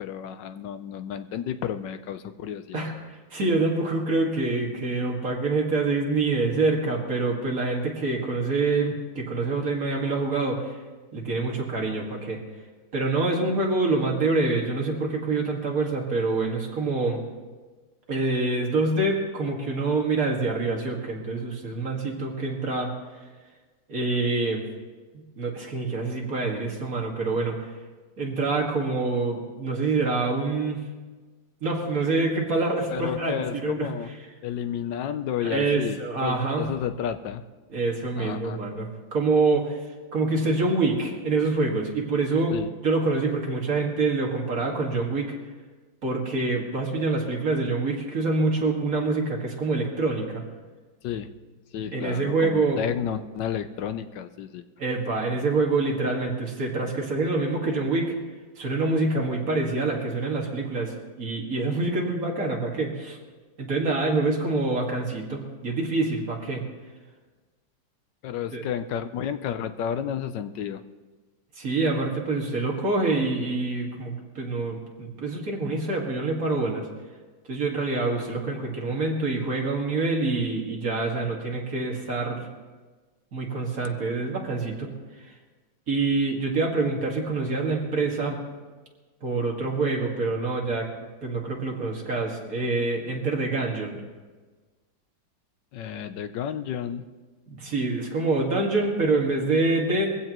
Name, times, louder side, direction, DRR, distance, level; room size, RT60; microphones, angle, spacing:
voice 1, 0.0-2.8 32.9-34.1 34.4-37.4 38.2-38.6 42.5-42.7 51.0-51.3 51.7-54.6 68.2-70.8 95.7-97.0, left 9 dB, 75° left, 10 dB, 1.3 m, -31 dB
voice 2, 3.3-10.8 11.1-12.4 12.9-17.2 18.1-22.9 23.9-24.7 25.4-27.7 28.2-30.8 31.6-33.9 35.4-36.7 37.7-39.8 40.1-42.6 42.8-45.3 46.0-50.4 51.9-52.8 54.8-58.1 58.6-63.2 63.6-66.6 68.5-68.6 71.6-76.9 77.5-82.5 83.3-84.9 85.9-88.4 89.2-90.9 91.2-94.0 97.5-100.1, right 3 dB, 45° right, 0 dB, 2.4 m, -26 dB
21.5 x 15.5 x 3.0 m, 1.3 s
omnidirectional pair, 2.1 m